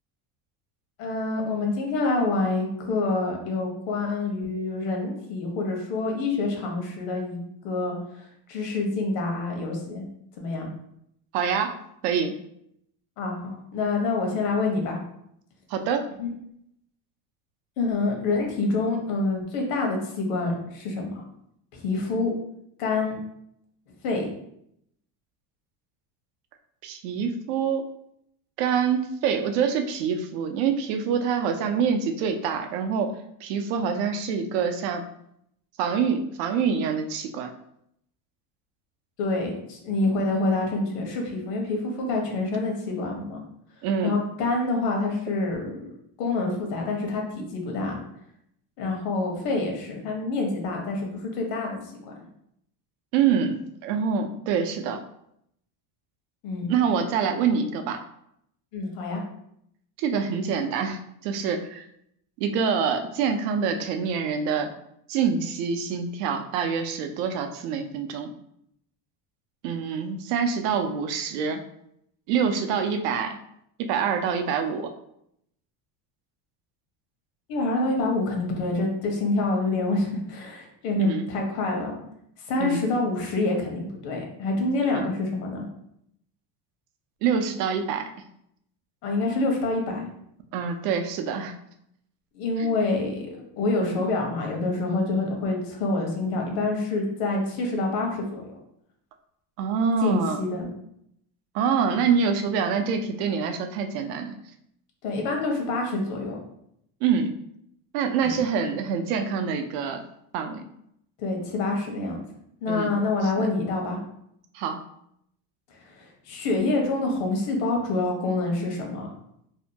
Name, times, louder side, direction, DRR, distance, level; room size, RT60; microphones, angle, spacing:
voice 1, 1.0-7.4 7.6-10.0 10.4-10.7 13.2-15.0 16.2-16.3 17.8-21.2 21.7-22.3 22.8-23.2 24.0-24.3 39.2-43.4 44.0-45.8 46.2-48.0 48.8-51.8 56.4-56.7 58.7-59.2 77.5-82.0 82.5-85.6 89.0-90.1 92.3-98.4 100.0-100.7 105.0-106.4 108.2-108.4 111.2-112.2 112.6-114.0 116.0-119.1, left 3 dB, 80° left, 1 dB, 1.0 m, -27 dB
voice 2, 11.3-11.7 12.0-12.4 15.7-16.0 26.8-27.8 28.6-33.1 33.4-35.0 35.8-37.5 43.8-44.1 53.1-55.0 56.7-58.0 60.0-61.8 62.4-64.7 65.1-68.3 69.6-71.6 72.3-73.4 73.8-74.9 80.9-81.3 82.6-82.9 84.9-85.1 87.2-88.1 90.5-91.5 92.6-92.7 93.8-94.0 99.6-100.5 101.5-104.4 107.0-107.4 107.9-110.0 110.3-110.6 112.7-113.0 113.3-113.5 114.5-114.8, right 6 dB, 85° right, 5 dB, 0.6 m, -26 dB
2.8 x 2.1 x 2.7 m, 0.74 s
cardioid pair, 160°, 46 cm